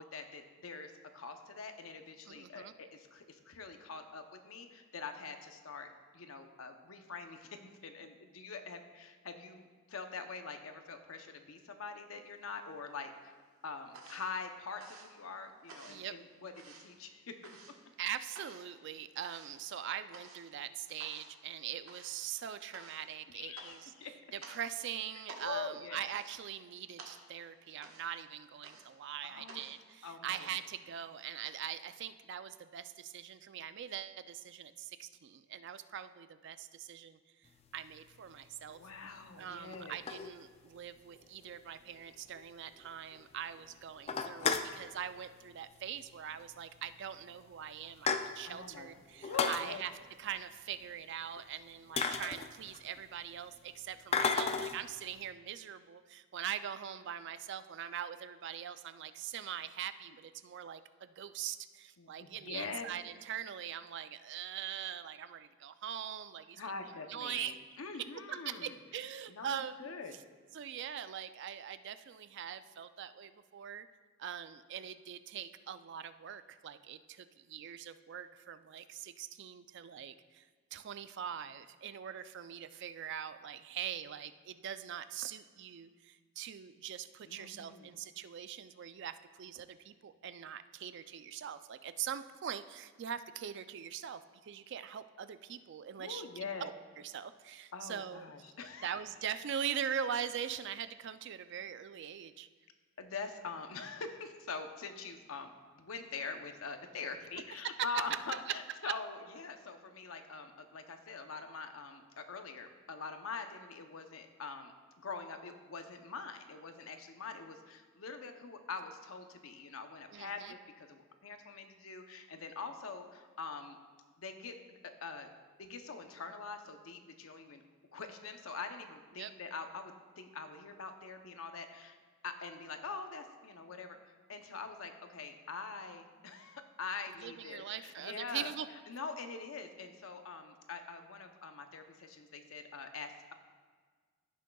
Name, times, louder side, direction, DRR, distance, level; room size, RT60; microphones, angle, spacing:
voice 1, 0.0-13.4 13.6-17.6 23.3-24.1 25.4-26.1 29.2-29.6 30.0-30.3 38.7-40.0 48.5-48.9 49.2-49.8 62.0-62.9 66.6-68.8 69.3-70.1 87.2-87.9 96.0-96.7 97.7-99.0 103.0-123.8 124.2-125.3 125.6-127.6 127.9-132.0 132.2-138.5 138.9-143.3, left 4 dB, 80° left, 7 dB, 0.7 m, -44 dB
voice 2, 2.3-2.7 15.9-16.1 18.0-23.9 24.3-37.2 37.7-38.8 39.4-49.9 50.2-66.6 67.1-67.5 68.3-69.9 70.5-73.9 74.2-80.5 80.7-96.3 96.6-96.7 97.0-98.3 98.8-102.5 107.6-108.0 108.8-108.9 120.1-120.5 129.1-129.3 137.2-138.7, right 9 dB, 55° right, 12 dB, 0.4 m, -42 dB
sound 1, 12.1-12.9 13.2-31.5, right 3 dB, 80° right, 1.3 m, -55 dB
sound 2, 37.8-38.0 38.7-38.8 39.7-40.7 41.2-41.3 41.5-41.6 41.9-42.0 42.3-42.4 42.8-43.2 43.6-43.7 44.0-44.8 45.9-46.1 46.4-46.5 47.2-47.3 47.6-48.6 49.2-49.6 51.4-51.5 52.0-53.0 54.1-54.8, left 5 dB, 30° left, 0.4 m, -34 dB
15.5 x 6.3 x 2.3 m, 1.5 s
head